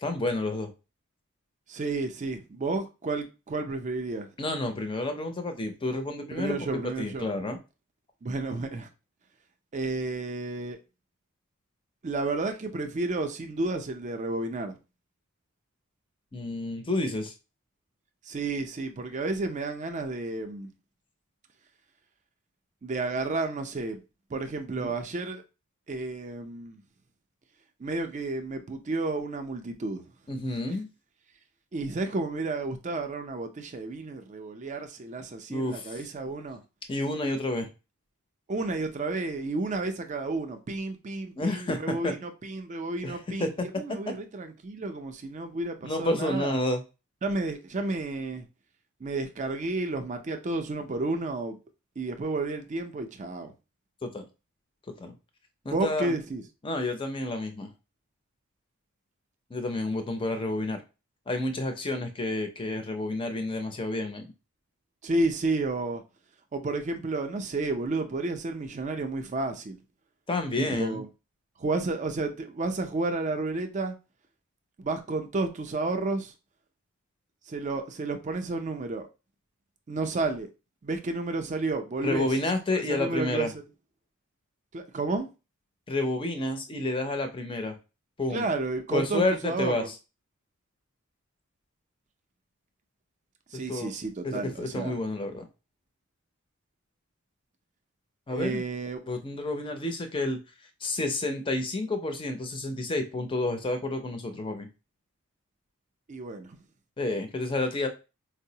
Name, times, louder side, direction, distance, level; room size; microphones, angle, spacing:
voice 1, 0.0-0.7 4.4-7.6 16.3-17.3 24.7-24.9 30.3-30.9 35.5-36.0 36.9-37.7 41.4-42.1 43.0-44.1 45.8-46.8 54.0-54.2 54.9-55.1 55.6-56.1 56.6-57.7 59.5-60.8 61.3-64.3 70.3-71.0 82.0-83.5 85.9-87.8 88.2-88.4 88.9-89.9 93.5-93.9 94.2-95.5 98.3-98.6 99.0-100.4 100.8-104.7 107.0-107.9, left 2 dB, 25° left, 0.5 m, -30 dB
voice 2, 1.7-4.3 6.4-7.3 8.2-8.9 9.7-10.8 12.0-14.8 18.3-20.7 22.8-24.0 24.3-25.4 25.9-26.8 27.8-30.0 31.7-36.6 38.5-46.6 47.2-48.5 49.0-51.6 52.0-53.5 55.7-56.4 65.0-66.0 66.5-69.8 70.6-71.1 71.6-74.0 74.8-76.3 77.5-79.1 79.9-80.5 80.8-82.3 82.9-83.5 84.7-85.3 88.3-89.9 93.5-95.0 98.3-99.0 106.1-106.6, right 3 dB, 35° right, 0.4 m, -31 dB
4.5 x 2.0 x 2.7 m
head